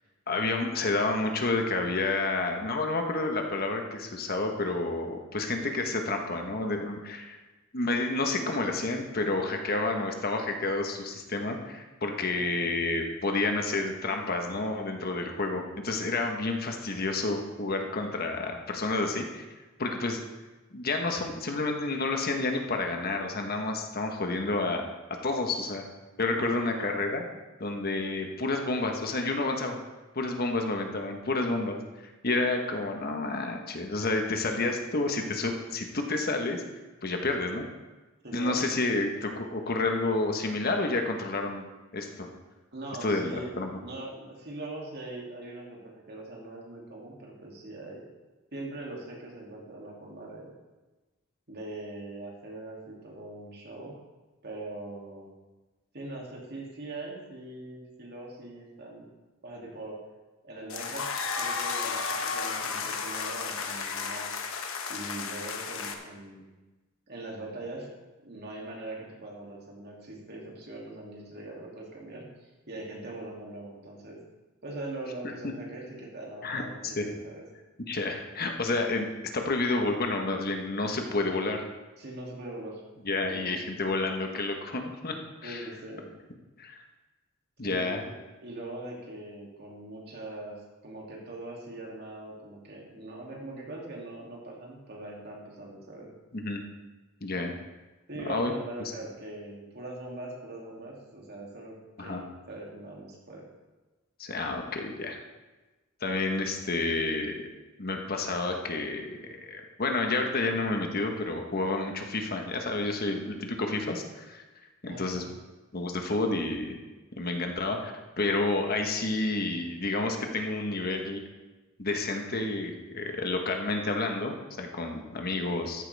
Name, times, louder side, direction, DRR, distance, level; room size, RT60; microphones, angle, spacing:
voice 1, 0.3-7.4 7.7-19.4 19.8-20.2 20.7-24.8 25.2-25.9 26.2-27.2 27.6-29.8 30.1-31.8 32.2-36.6 37.0-37.6 38.3-41.7 41.9-42.3 43.0-43.7 75.2-75.3 76.4-77.1 77.9-79.1 79.3-81.6 83.0-85.1 85.4-85.7 86.6-86.8 87.6-88.0 96.3-96.6 97.2-97.5 98.2-98.5 102.0-102.2 104.2-105.2 106.0-107.4 107.8-114.4 114.8-115.2 115.7-116.8 117.2-117.9 118.2-121.2 121.8-125.9, left 2 dB, 50° left, 3 dB, 1.2 m, -30 dB
voice 2, 12.3-12.7 26.3-26.9 38.2-38.6 42.7-48.0 48.5-50.5 51.5-54.0 54.4-55.3 55.9-59.0 59.4-60.0 60.4-64.3 64.9-66.4 67.1-67.9 68.2-74.2 74.6-77.4 82.0-82.8 83.2-83.6 85.4-86.1 87.6-88.1 88.4-90.6 90.8-96.1 98.1-102.2 102.5-103.5 114.9-115.3, right 2 dB, 55° right, -2 dB, 2.7 m, -41 dB
sound 1, 60.7-65.9, left 5 dB, 90° left, 1.1 m, -33 dB
13.5 x 10.5 x 3.5 m, 1.2 s
head